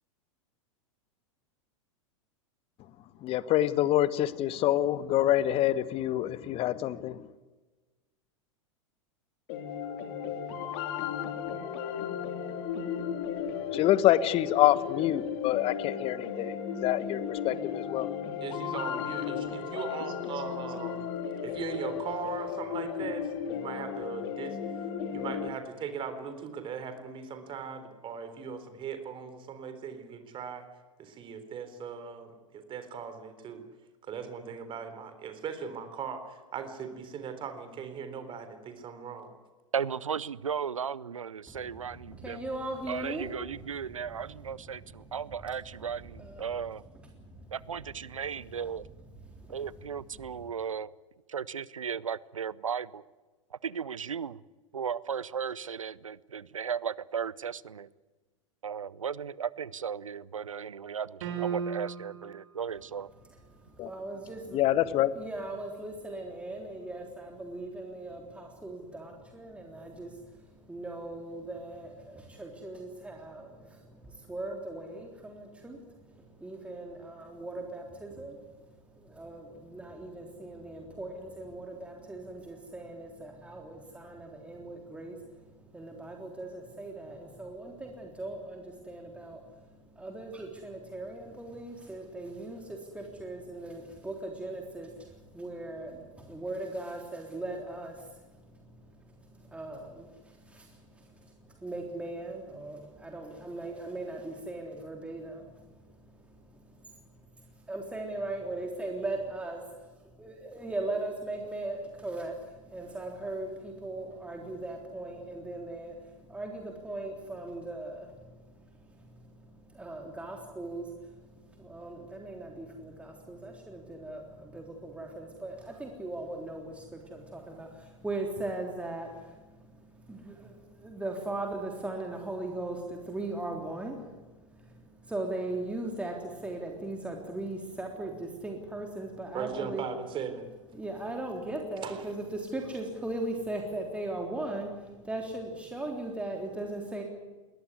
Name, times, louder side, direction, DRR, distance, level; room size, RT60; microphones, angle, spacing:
voice 1, 3.2-7.2 13.7-16.5 16.8-18.1 63.8-63.9 64.5-65.1, left 13 dB, 35° left, 17 dB, 1.1 m, -26 dB
sound 1, 9.5-25.5, left 8 dB, 50° left, 2.8 m, -35 dB
voice 2, 18.4-21.0 21.4-24.6 25.0-30.7 31.0-33.6 34.0-39.3 139.3-140.5 141.8-142.1, right 6 dB, 30° right, 9 dB, 3.9 m, -39 dB
voice 3, 39.7-42.4 42.9-46.8 47.5-48.9 49.5-50.9 51.3-53.0 53.5-54.4 54.7-57.9 58.6-63.1, right 7 dB, 80° right, 22 dB, 0.7 m, -35 dB
voice 4, 42.1-43.3 46.2-46.4 47.3-47.5 49.4-49.6 63.8-64.6 65.1-75.9 76.4-78.4 79.0-85.4 85.6-89.6 89.9-98.1 98.7-98.8 99.3-105.6 107.7-109.6 110.2-118.3 118.9-119.1 119.4-129.3 129.8-134.0 134.6-134.7 135.0-139.8 140.7-147.0, right 2 dB, 5° right, 1 dB, 3.5 m, -39 dB
sound 2, 61.2-62.3, right 7 dB, 55° right, 3.5 m, -34 dB
21.5 x 18.5 x 9.7 m, 1.3 s
figure-of-eight pair, 90°, 17 cm